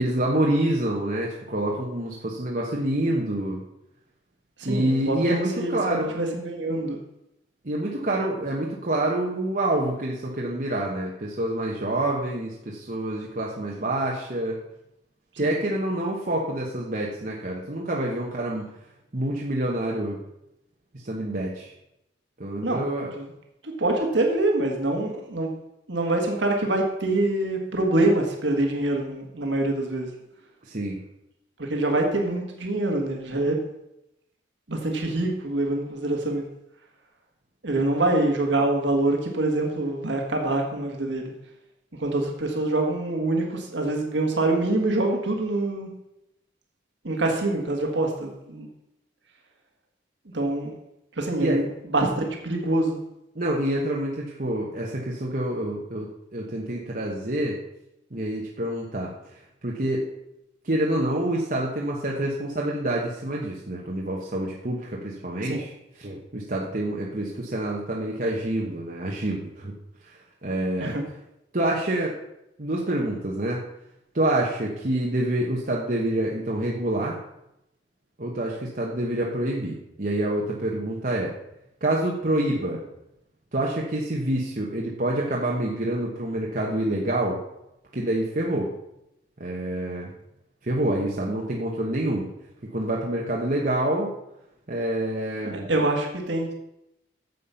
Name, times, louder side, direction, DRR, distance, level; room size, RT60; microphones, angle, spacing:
voice 1, 0.0-3.6 4.6-6.1 7.6-14.6 15.4-18.6 19.1-20.2 20.9-21.7 22.4-23.1 30.6-31.0 51.4-51.6 53.3-57.6 58.1-60.0 60.6-65.7 66.0-69.7 70.0-70.1 70.4-70.9 71.5-72.1 72.6-73.6 74.1-77.2 78.2-81.3 81.8-82.8 83.5-87.4 87.9-88.7 89.4-90.1 90.6-92.3 92.6-94.1 94.7-95.7, right 1 dB, 45° right, -3 dB, 1.2 m, -27 dB
voice 2, 4.6-7.0 15.4-15.5 22.6-22.8 23.2-23.3 23.8-25.5 25.9-30.1 31.6-33.6 34.7-36.4 37.6-41.2 42.0-45.9 47.0-48.7 50.3-50.7 51.1-51.7 51.9-53.0 65.4-65.6 70.8-71.0 95.4-96.5, right 2 dB, 75° right, 1 dB, 1.6 m, -25 dB
9.2 x 7.4 x 5.7 m, 0.86 s
head